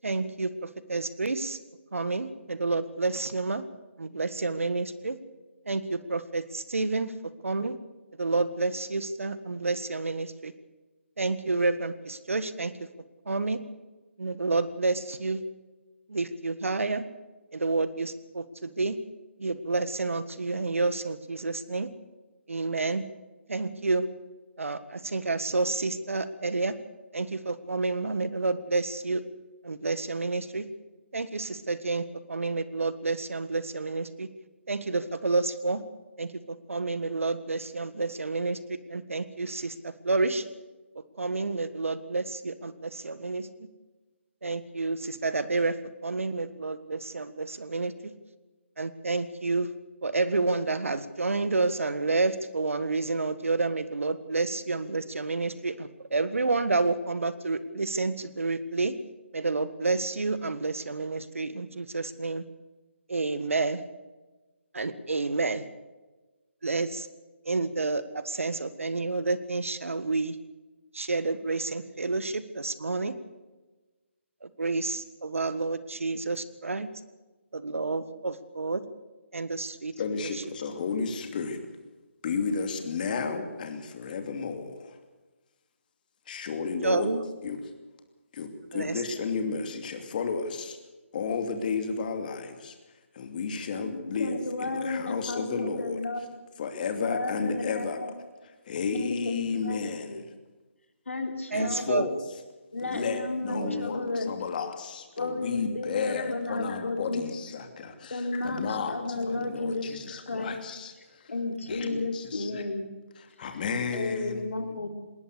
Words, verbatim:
Thank you, Prophetess Grace, for coming. May the Lord bless you, ma, and bless your ministry. Thank you, Prophet Stephen, for coming. May the Lord bless you, sir, and bless your ministry. Thank you, Reverend Peace George. Thank you for coming. May the Lord bless you, lift you higher. May the word you spoke today be a blessing unto you and yours in Jesus' name. Amen. Thank you. Uh, I think I saw Sister earlier. Thank you for coming, ma. May the Lord bless you and bless your ministry. Thank you, Sister Jane, for coming. May the Lord bless you and bless your ministry. Thank you, the Fabulous Four. Thank you for coming. May the Lord bless you and bless your ministry. And thank you, Sister Flourish, for coming. May the Lord bless you and bless your ministry. Thank you, Sister Dabere, for coming. May the Lord bless you and bless your ministry. And thank you for everyone that has joined us and left for one reason or the other. May the Lord bless you and bless your ministry. And for everyone that will come back to listen to the replay, may the Lord bless you and bless your ministry in Jesus' name. Amen and amen. Let's, in the absence of any other thing, shall we share the grace in fellowship this morning? The grace of our Lord Jesus Christ, the love of God, and the sweet fellowship of the Holy Spirit be with us now and forevermore. Surely, Lord, you Your goodness and your mercy shall follow us all the days of our lives, and we shall live in the house of the Lord forever and ever. Amen. Henceforth, let no one trouble us, for we bear upon our bodies the marks of the Lord Jesus Christ. In Jesus' name. Amen.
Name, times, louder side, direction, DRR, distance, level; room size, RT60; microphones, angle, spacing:
voice 1, 0.0-1.6 1.9-3.6 4.0-5.2 5.6-7.8 8.2-10.5 11.2-12.9 13.2-13.6 14.2-15.4 16.1-17.0 17.5-19.0 19.4-21.9 22.5-23.0 23.5-24.1 24.6-26.7 27.1-29.2 29.6-30.7 31.1-34.3 34.7-35.8 36.2-40.4 41.2-43.5 44.4-45.8 46.0-47.9 48.8-49.7 50.0-59.0 59.3-62.4 63.1-63.8 64.7-65.6 66.6-67.1 67.4-70.4 70.9-73.2 74.4-76.9 77.5-78.8 79.3-80.3 86.8-87.2 88.7-89.0 101.5-102.0 103.5-103.8, right 3 dB, 80° right, 13 dB, 1.6 m, -29 dB
voice 2, 80.0-81.6 82.2-85.0 86.3-87.1 87.4-87.6 88.3-90.8 91.1-92.8 93.1-96.0 96.6-98.0 98.7-100.2 101.5-102.1 102.8-111.3 111.7-112.6 113.2-114.5, left 5 dB, 40° left, 6 dB, 2.8 m, -32 dB
voice 3, 93.7-96.2 97.0-98.1 99.0-99.3 99.6-100.2 101.1-102.1 102.7-104.3 105.2-107.3 108.1-110.5 111.3-112.9 113.9-114.9, left 2 dB, 75° left, 4 dB, 4.0 m, -33 dB
19.5 x 19.5 x 6.8 m, 1.2 s
figure-of-eight pair, 150°, 7 cm